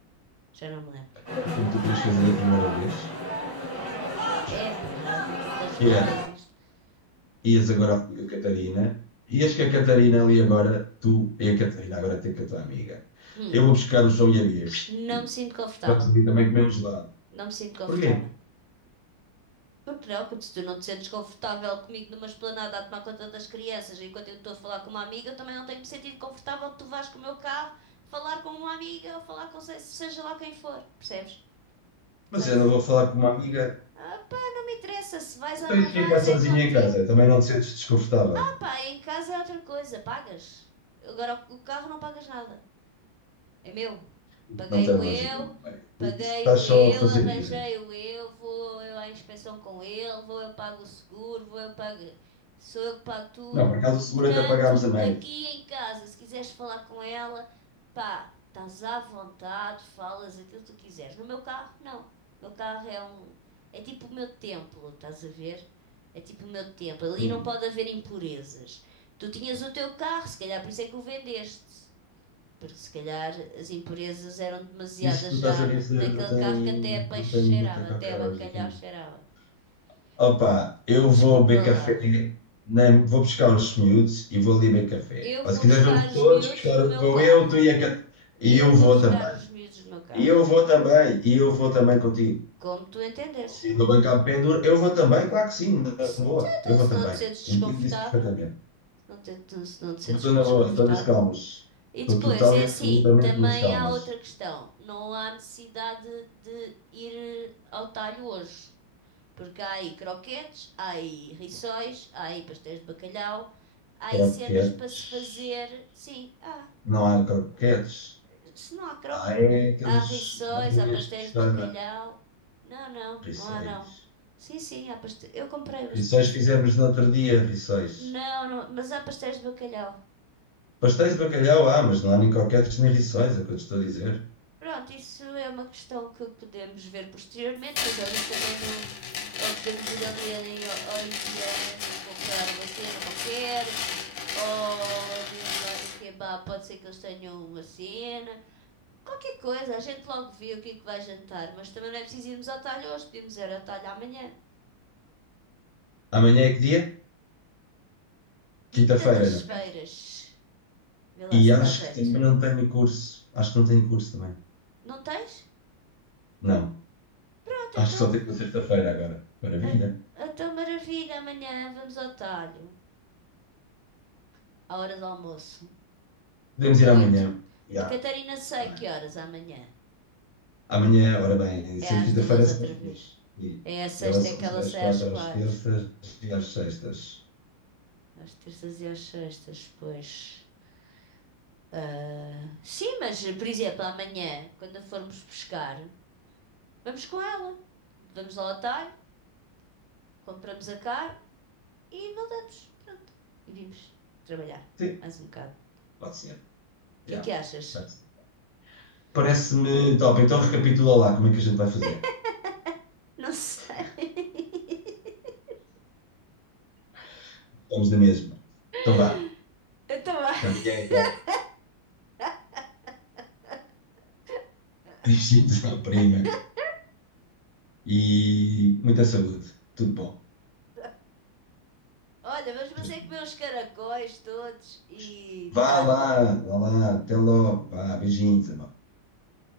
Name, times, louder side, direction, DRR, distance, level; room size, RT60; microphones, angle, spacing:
voice 1, 0.5-1.1 4.5-6.4 9.5-9.8 13.4-13.6 14.9-16.1 17.3-18.3 19.9-31.4 32.3-32.6 34.0-36.9 38.3-40.6 41.0-42.6 43.6-44.1 44.6-45.5 46.0-52.1 52.6-53.6 54.3-57.4 58.0-58.3 58.5-62.1 62.4-63.3 63.7-65.6 66.3-71.9 72.6-79.2 81.1-82.0 85.2-87.4 88.4-90.3 92.6-93.7 96.0-98.3 99.1-101.1 101.9-108.7 109.4-113.4 114.0-116.7 118.4-119.2 119.8-122.2 122.6-123.9 124.4-126.3 128.0-130.0 134.6-143.8 144.4-148.4 149.1-154.3 158.7-160.3 161.2-162.1 164.8-165.4 167.5-168.2 169.6-169.8 170.2-172.8 174.7-175.7 176.8-177.0 177.8-179.7 181.8-183.1 183.6-185.6 188.2-190.4 190.9-191.0 191.7-195.9 196.8-197.6 198.0-198.9 200.3-201.2 201.9-203.0 203.5-203.9 204.3-204.6 205.0-205.5 207.1-207.9 211.8-212.5 213.2-214.8 218.7-219.3 219.9-221.4 222.2-222.6 223.4-223.6 224.3-224.4 224.8-225.0 225.7-226.7 230.8-230.9 232.2-236.2, right 6 dB, 90° right, 4 dB, 1.6 m, -35 dB
sound 1, 1.2-6.2, equal, 10° right, 0.9 m, -32 dB
voice 2, 1.3-3.1 5.8-6.2 7.4-8.9 9.3-15.2 15.9-17.1 17.9-18.2 32.3-33.8 35.7-38.4 44.5-45.5 46.0-46.1 46.4-47.5 53.5-55.2 67.2-67.4 75.0-78.7 80.2-82.3 82.7-88.0 88.4-89.3 90.1-92.4 93.6-97.2 97.5-98.5 100.1-101.6 102.1-103.9 114.1-115.5 116.8-118.1 119.1-121.0 121.3-121.7 123.2-123.7 125.9-128.1 130.8-134.2 156.1-156.8 158.7-159.6 161.3-164.3 166.4-166.7 167.8-170.0 176.6-177.3 177.7-177.9 180.7-182.9 183.4-183.6 184.0-187.2 204.8-204.9 206.0-206.4 207.1-207.2 208.7-208.8 209.1-211.9 216.9-217.4 217.7-218.3 218.8-219.2 220.4-221.0 225.0-226.3 227.9-229.5 229.8-230.1 235.0-235.1 235.5-238.7, left 2 dB, 60° left, 1 dB, 0.8 m, -21 dB
sound 2, 137.7-146.0, left 7 dB, 75° left, 1.2 m, -33 dB
4.3 x 2.8 x 3.4 m, 0.38 s
omnidirectional pair, 2.3 m